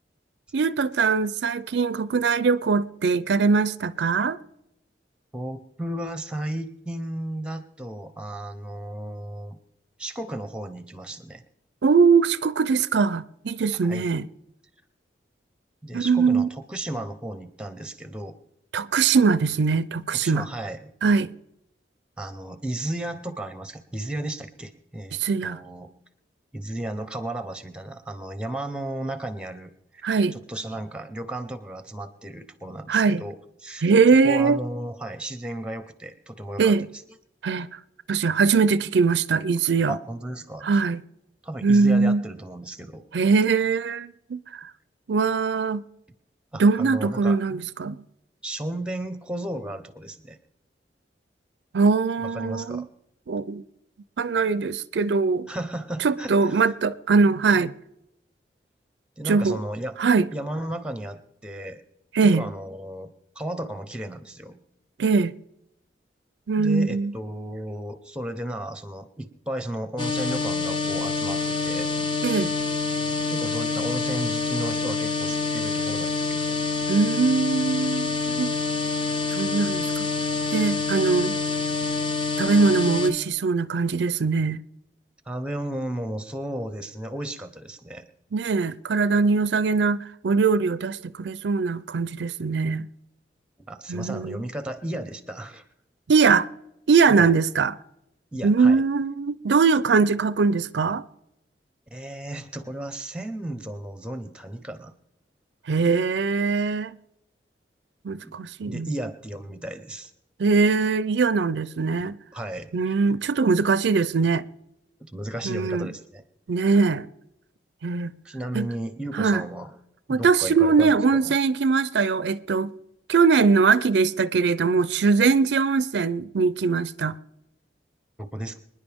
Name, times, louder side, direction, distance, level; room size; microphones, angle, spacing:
voice 1, 0.5-4.4 11.8-14.3 15.9-16.5 18.7-20.4 21.0-21.3 25.2-25.6 30.0-30.4 32.9-33.2 33.8-34.6 36.6-36.9 37.4-37.8 38.1-40.0 40.6-41.0 41.6-42.2 43.1-44.6 45.1-45.8 46.6-48.0 51.7-52.8 53.3-53.6 54.2-55.5 56.0-57.7 59.2-59.6 60.0-60.3 62.1-62.4 65.0-65.3 66.5-67.1 72.2-72.5 76.9-78.5 79.3-80.1 80.5-81.4 82.4-84.6 88.3-92.9 93.9-94.4 96.1-96.5 96.9-97.7 98.4-101.0 105.7-107.0 108.0-108.9 110.4-112.2 112.7-114.4 115.4-115.9 116.5-117.1 117.8-118.1 118.5-118.7 119.1-119.4 120.1-122.7 123.1-127.2, right 4 dB, 75° right, 0.5 m, -21 dB
voice 2, 5.3-9.6 10.0-11.4 13.8-14.1 15.8-18.4 20.1-20.9 22.2-25.9 26.5-30.0 30.3-33.9 34.2-36.9 39.9-40.8 41.4-43.0 46.5-47.4 48.4-50.4 52.2-52.9 55.5-56.7 59.2-60.0 60.3-61.8 62.2-64.6 66.6-71.9 73.3-76.6 85.3-88.1 93.7-95.6 97.1-97.3 98.3-98.8 101.9-105.0 108.2-108.4 108.7-110.1 112.3-113.0 115.0-116.2 118.2-119.8 120.1-121.4 128.2-128.6, right 1 dB, 5° right, 0.9 m, -34 dB
sound 1, 70.0-83.1, left 4 dB, 25° left, 1.2 m, -26 dB
25.0 x 10.5 x 3.5 m
head